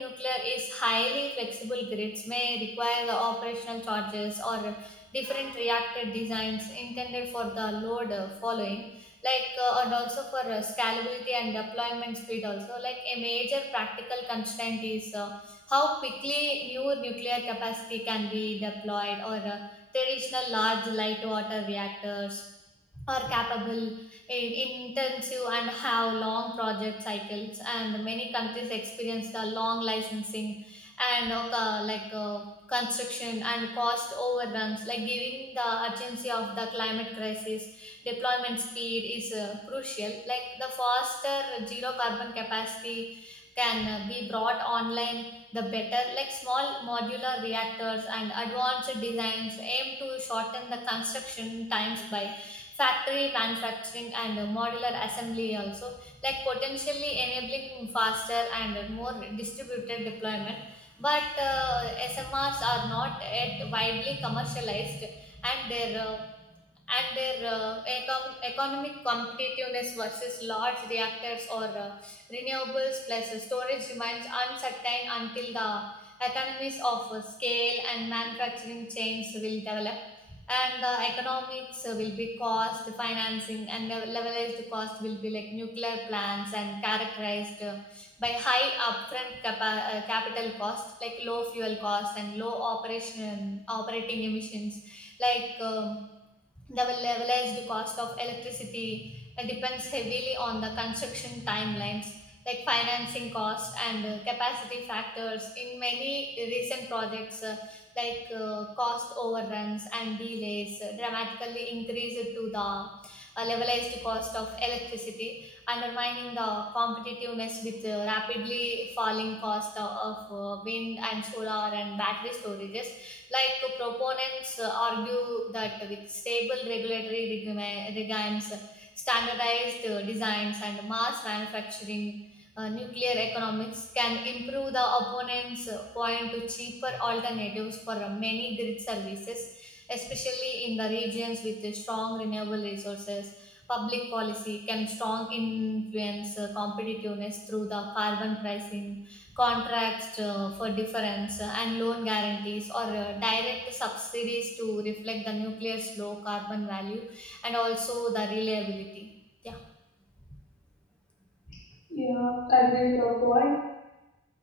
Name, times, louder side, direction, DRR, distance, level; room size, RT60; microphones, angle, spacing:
voice 1, 0.0-19.6 19.9-22.4 23.1-45.3 45.5-66.3 66.9-75.8 76.2-80.0 80.5-96.0 96.7-102.1 102.5-132.2 132.6-159.1 159.4-159.6, left 1 dB, 5° left, 1 dB, 0.9 m, -32 dB
voice 2, 161.9-163.6, left 2 dB, 40° left, -6 dB, 2.1 m, -24 dB
12.0 x 7.0 x 2.9 m, 0.95 s
head